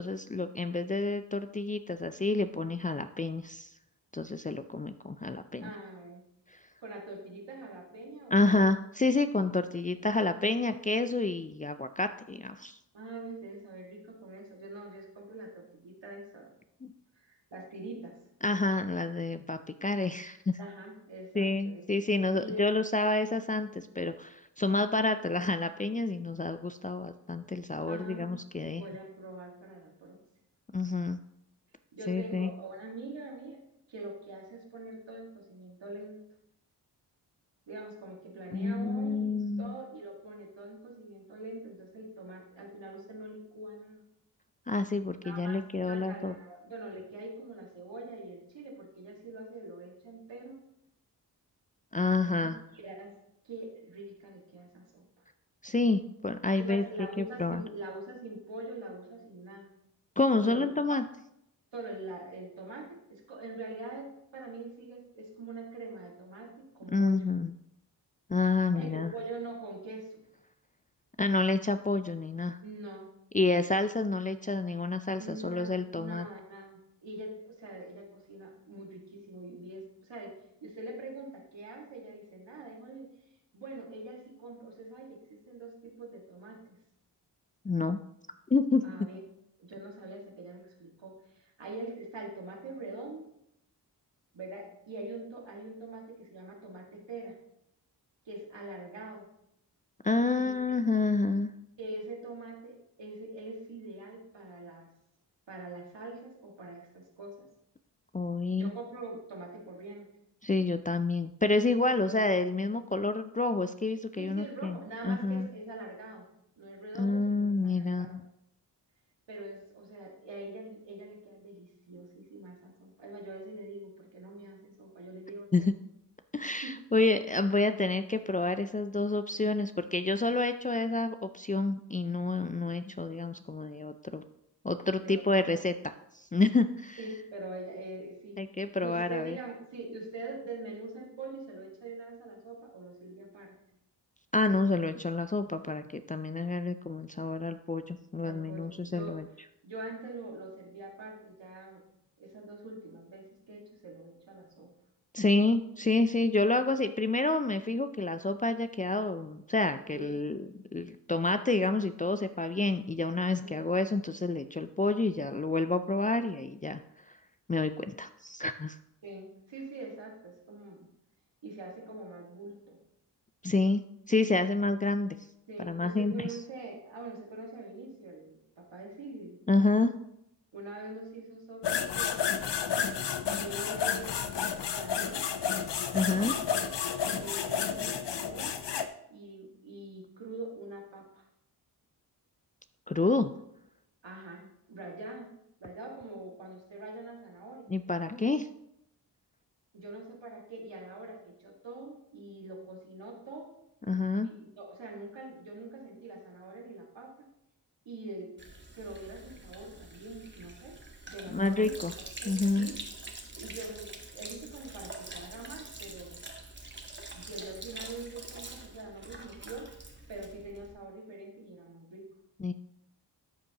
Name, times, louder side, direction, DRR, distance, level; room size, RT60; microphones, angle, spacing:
voice 1, 0.0-3.7 4.1-5.7 8.3-12.8 16.8-16.9 18.4-20.6 21.3-28.8 30.7-31.2 32.1-32.5 38.5-39.7 44.7-46.3 51.9-52.6 55.6-56.8 57.2-57.6 60.2-61.0 66.9-67.5 68.3-69.1 71.2-72.6 73.3-76.3 87.6-88.0 88.5-88.9 100.0-101.5 108.1-108.7 110.4-114.8 115.0-115.5 117.0-118.2 125.5-125.6 126.3-134.2 134.6-137.0 138.4-139.4 144.3-149.2 155.1-160.5 160.7-166.8 167.5-168.8 173.4-173.8 174.1-175.2 175.6-176.2 179.5-179.9 185.9-186.3 192.9-193.3 197.7-198.5 203.9-204.3 211.3-211.9 212.3-212.7 222.4-222.5, left 3 dB, 20° left, 10 dB, 0.3 m, -29 dB
voice 2, 5.6-6.2 6.8-8.6 10.0-10.1 12.9-16.5 17.2-18.2 20.6-21.8 22.3-22.6 27.9-28.3 28.7-30.2 31.9-33.6 33.9-36.2 37.7-44.0 45.2-50.6 52.4-53.1 53.4-55.0 56.5-59.7 60.4-61.0 61.7-67.2 68.7-70.2 72.6-73.1 75.2-83.1 83.5-86.8 88.8-89.2 89.6-93.3 94.3-97.4 98.3-99.3 100.4-100.8 101.8-104.9 105.5-107.5 108.5-110.1 112.1-112.3 114.2-116.3 116.6-118.2 119.3-125.7 126.6-126.8 134.9-135.6 137.0-138.4 138.8-143.6 148.2-149.2 149.6-151.8 152.2-154.7 159.9-160.4 163.4-163.7 169.0-170.9 171.4-172.8 175.5-179.4 180.5-182.3 183.3-184.3 184.6-185.3 186.1-186.5 187.2-188.6 189.1-191.2 194.0-195.3 195.6-197.7 199.7-203.5 204.2-207.3 207.9-208.3 208.8-210.8 211.1-211.9 212.2-212.8 213.4-216.2 217.1-219.7 220.1-222.1, right 2 dB, 75° right, 0 dB, 1.9 m, -44 dB
sound 1, 181.6-188.9, left 8 dB, 70° left, 0.7 m, -31 dB
Sink (filling or washing), 208.4-220.7, right 2 dB, 25° right, 1.3 m, -46 dB
13.0 x 5.2 x 2.9 m, 0.79 s
cardioid pair, 45°, 43 cm